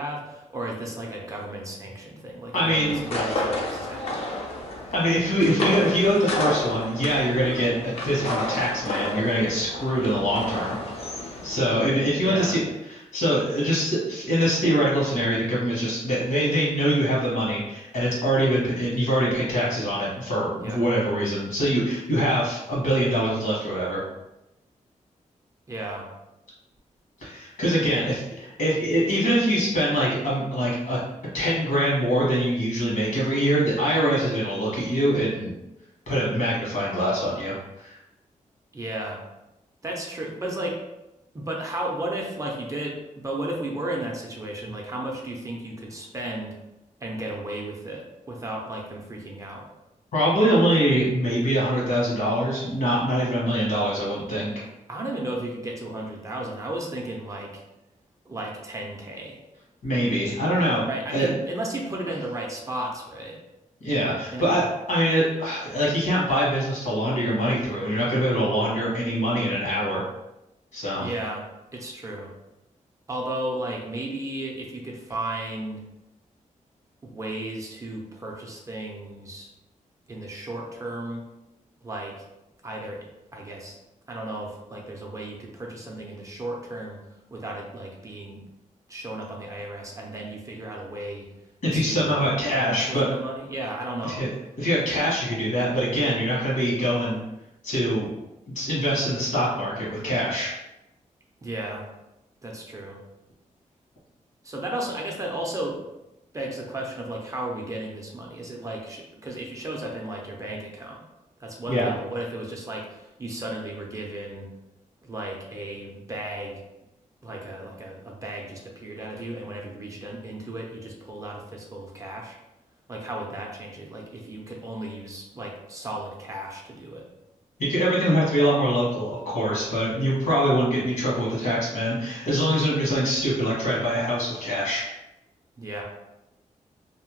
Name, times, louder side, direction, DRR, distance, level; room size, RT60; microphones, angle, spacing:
voice 1, 0.0-4.2 12.2-12.6 20.6-20.8 25.7-26.1 38.7-39.2 39.8-40.8 41.3-46.6 47.0-49.7 54.9-57.6 58.3-59.4 60.9-63.4 64.3-64.6 71.0-72.3 73.1-75.8 77.0-79.5 80.1-81.2 81.8-82.2 82.6-83.0 83.3-83.8 84.1-87.0 87.3-88.4 88.9-91.3 91.7-94.2 101.4-101.9 102.4-103.0 104.4-105.8 106.3-111.0 111.4-114.5 115.0-116.6 117.2-122.4 122.9-127.1 135.6-135.8, right 1 dB, 25° right, -1 dB, 0.4 m, -34 dB
voice 2, 2.5-3.0 4.9-10.8 11.4-12.6 13.1-24.0 27.2-31.0 31.3-35.5 36.1-38.0 50.1-54.5 59.8-60.8 61.1-61.3 63.8-70.0 70.7-71.1 91.6-93.1 94.0-94.3 94.6-97.2 97.6-98.1 98.5-100.5 111.7-111.9 127.6-134.8, equal, 75° left, -7 dB, 1.3 m, -24 dB
sound 1, 2.8-11.6, left 1 dB, 50° left, 0.4 m, -30 dB
2.7 x 2.1 x 3.0 m, 0.93 s
wide cardioid pair, 155°, 13 cm